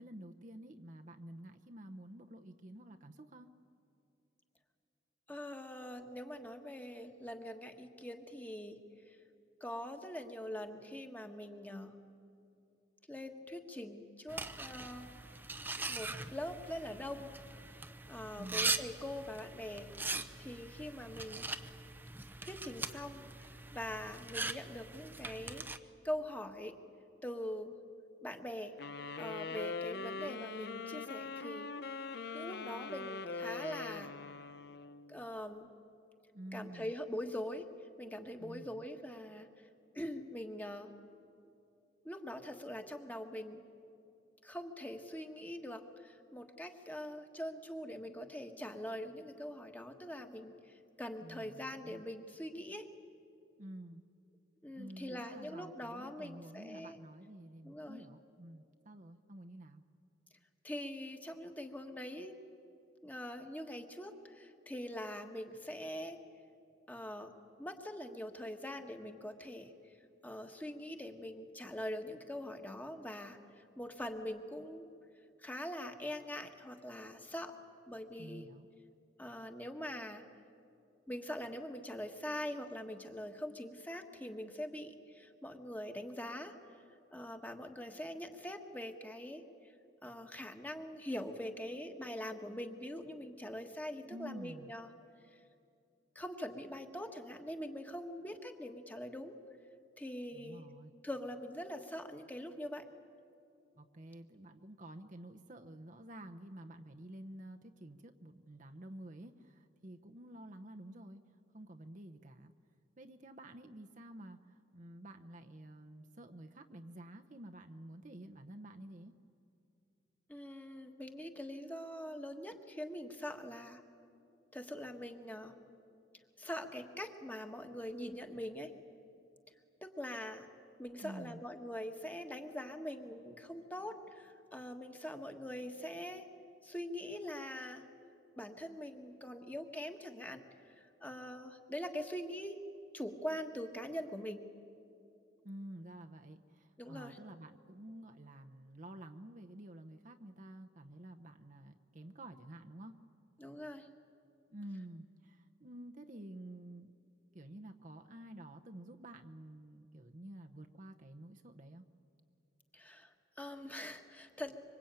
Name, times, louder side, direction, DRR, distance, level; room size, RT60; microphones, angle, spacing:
voice 1, 0.0-3.5 18.4-18.7 36.3-36.9 38.4-38.8 51.2-52.0 53.6-54.0 54.7-59.8 78.2-78.7 94.1-94.7 100.3-100.9 103.8-111.2 111.5-112.5 113.0-119.1 131.0-131.4 145.4-153.0 154.5-156.9 157.3-161.8, right 1 dB, 40° right, 5 dB, 0.9 m, -50 dB
voice 2, 5.3-8.8 9.1-9.2 9.6-11.9 13.1-15.1 15.9-17.3 18.1-21.5 22.4-25.6 26.0-26.7 27.2-27.7 28.2-28.8 29.2-31.7 32.3-34.1 35.1-35.7 36.5-37.7 38.0-39.5 39.9-40.9 42.0-43.6 44.4-52.9 54.6-57.0 57.6-58.0 60.6-62.4 63.0-66.2 66.9-67.3 67.6-69.9 70.2-74.9 75.4-77.5 77.9-78.5 79.2-80.2 81.1-86.5 87.1-89.7 90.0-94.9 95.3-95.4 96.1-99.3 100.0-100.6 101.0-102.8 120.3-123.8 124.5-125.5 126.4-128.7 129.8-130.5 130.8-136.3 136.6-137.9 138.4-142.6 142.9-144.4 146.8-147.2 153.4-153.9 162.7-164.5, left 1 dB, 10° left, 5 dB, 1.4 m, -43 dB
sound 1, 14.3-25.8, right 3 dB, 10° right, 0.7 m, -41 dB
Sax Tenor - D minor, 28.8-35.2, left 4 dB, 60° left, 0.8 m, -42 dB
26.0 x 24.5 x 9.0 m, 2.5 s
head